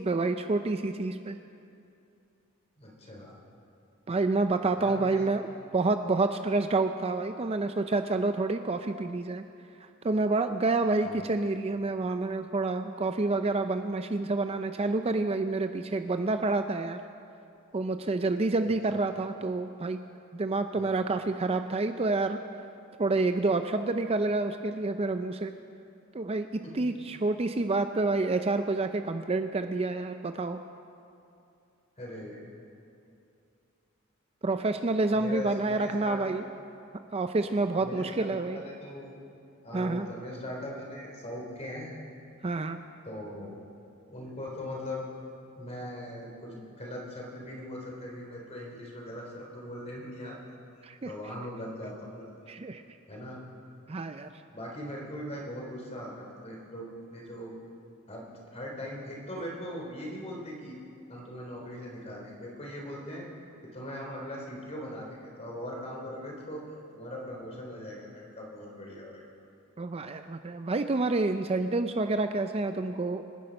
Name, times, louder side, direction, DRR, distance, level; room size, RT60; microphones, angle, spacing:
voice 1, 0.0-1.4 4.1-5.4 5.7-9.4 10.0-17.0 17.7-20.0 20.3-22.4 23.0-25.5 26.1-30.6 34.4-36.4 37.1-38.6 39.7-40.1 42.4-42.8 50.8-51.1 52.5-52.8 53.9-54.3 69.8-73.2, right 3 dB, 30° right, 8 dB, 0.4 m, -28 dB
voice 2, 2.8-3.4 4.8-5.2 11.0-11.2 18.9-19.0 20.8-20.9 26.6-26.9 32.0-32.5 35.1-36.3 37.8-39.2 39.6-41.9 43.1-43.6 44.1-45.0 45.6-50.4 51.0-52.3 53.1-53.4 54.5-57.6 58.1-60.8 61.1-63.3 63.6-66.6 66.9-69.3, left 1 dB, 30° left, -1 dB, 3.5 m, -40 dB
26.0 x 10.0 x 5.3 m, 2.6 s
head